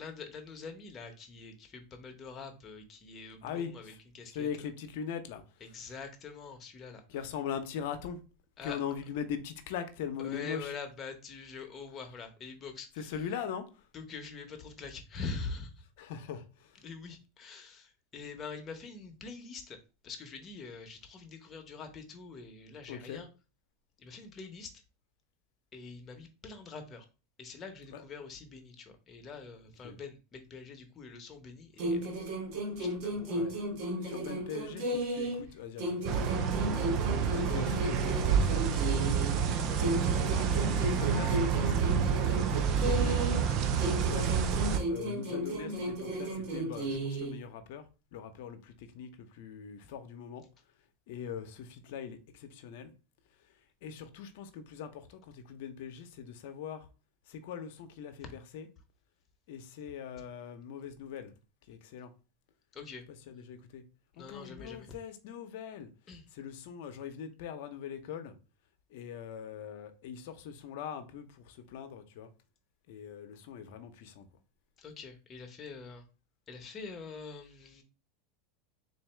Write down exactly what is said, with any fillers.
L'un de l'un de nos amis là qui est qui fait pas mal de rap, heu, qui est Ah blond oui, avec une celui casquette, avec les heu petites lunettes là, exactement, celui-là là. qui ressemble à un petit raton, qu'on a Ah, envie de lui mettre des petites claques tellement il est ouais, moche. voilà, bah tu je oh ouais, voilà, et il boxe. C'est celui-là, non? Donc heu, je lui mets pas trop de claques. Et oui. Et ben il m'a fait une playlist parce que je lui ai dit euh, j'ai trop envie de découvrir du rap et tout et là j'ai Ok. rien. Il m'a fait une playlist et il m'a mis plein de rappeurs. Et c'est là que j'ai Ouais. découvert aussi Benny, tu vois. Et là, euh, enfin Ok. Ben, Ben P L G du coup et le son Benny et euh, Ouais. Sur Ben P L G, faut que tu écoutes. Vas-y, raconte. Euh, Newton Domer, cette époque-là, c'était, bah, je pense, le meilleur rappeur, le rappeur le plus technique, le plus fort du moment. Et euh, ce feat-là, il est exceptionnel. Et surtout, je pense que le plus important quand tu écoutes Ben P L G, c'est de savoir c'est quoi le son qui l'a fait percer. Et c'est euh, Mauvaise Nouvelle, qui est excellent. ok. Je sais pas si tu as déjà écouté. Non, non, Encore une jamais, jamais. mauvaise nouvelle. C'est le son, euh, genre il venait de perdre à Nouvelle École. Et, euh, et il sort ce son-là un peu pour se plaindre, tu vois. Et euh, le son est vraiment puissant, quoi. Ok. Et il a fait, euh, il a fait euh,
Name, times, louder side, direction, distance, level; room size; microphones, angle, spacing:
voice 1, 0.0-4.5 5.6-7.0 8.6-8.8 10.2-13.1 13.9-15.8 16.8-19.8 20.0-23.3 24.0-24.7 25.7-27.1 27.4-32.1 32.8-33.5 62.7-63.0 64.2-64.9 66.1-66.2 74.8-76.0 76.5-77.8, left 4 dB, 30° left, 0.8 m, -45 dB
voice 2, 3.4-4.0 4.3-5.4 7.1-8.2 8.6-10.7 13.0-13.6 16.0-16.8 22.9-23.2 27.9-28.0 29.8-30.0 33.3-33.5 34.0-36.9 37.3-40.6 40.9-42.0 42.2-44.3 44.9-47.8 48.1-50.4 51.1-52.9 53.8-56.9 57.3-58.7 59.5-61.3 61.7-62.1 63.1-63.8 64.2-65.9 66.3-68.3 68.9-72.3 72.9-74.3, left 8 dB, 70° left, 0.6 m, -41 dB
Teenage Ant Marching Band, 31.8-35.5 35.8-39.4 39.8-43.5 43.8-47.4, right 1 dB, 65° right, 1.1 m, -34 dB
sound 1, 36.0-44.8, right 7 dB, 45° right, 0.5 m, -28 dB
3.9 x 2.6 x 3.2 m
supercardioid pair, 120°, 0 cm